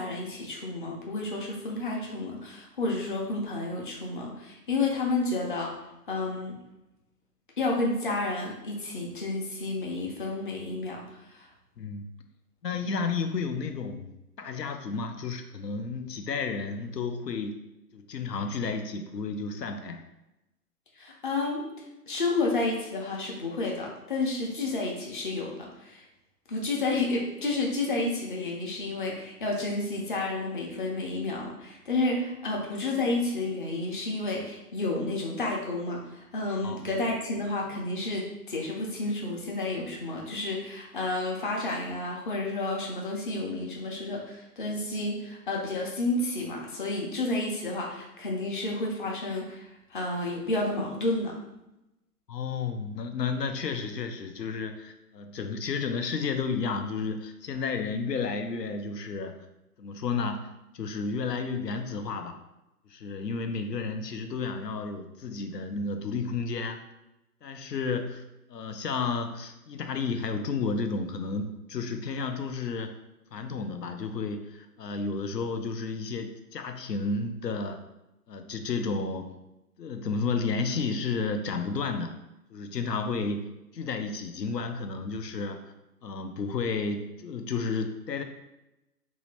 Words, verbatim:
人一起出门，不会说是分开出门，或者说跟朋友出门，因为他们觉得，嗯，要跟家人一起珍惜每一分每一秒。嗯，那意大利会有那种大家族吗？就是可能几代人都会就经常聚在一起，不会就散开。嗯，生活在一起的话是不会的，但是聚在一起是有的。不聚在一，就是聚在一起的原因是因为要珍惜家人的每分每一秒嘛。但是呃，不住在一起的原因是因为有那种代沟嘛。嗯，隔哦，代亲的话肯定是解释不清楚现在有什么，就是呃发展呀，或者说什么东西有名，什么什么东西呃比较新奇嘛，所以住在一起的话肯定是会发生呃有必要的矛盾的。哦，那那那确实确实就是，呃，整个其实整个世界都一样，就是现在人越来越就是怎么说呢，就是越来越原子化吧，就是因为每个人其实都想要有自己的那个独立空间，但是呃，像意大利还有中国这种可能就是偏向重视传统的吧，就会呃有的时候就是一些家庭的呃这这种呃怎么说联系是斩不断的。就是经常会聚在一起，尽管可能就是嗯、呃不会就就是待在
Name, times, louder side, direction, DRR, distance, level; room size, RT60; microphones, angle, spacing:
voice 1, 0.0-5.7 6.1-6.6 7.6-11.5 21.0-21.7 22.1-26.0 26.5-51.3, left 2 dB, 35° left, -1 dB, 0.6 m, -31 dB
voice 2, 12.6-14.1 14.4-17.5 17.9-20.0 36.6-36.8 52.3-59.4 59.8-60.5 60.7-62.4 62.9-66.8 67.4-72.9 73.3-77.8 78.3-79.3 79.8-82.1 82.5-85.7 86.0-88.2, left 4 dB, 90° left, 7 dB, 0.6 m, -32 dB
3.0 x 2.7 x 3.2 m, 0.93 s
figure-of-eight pair, 135°, 48 cm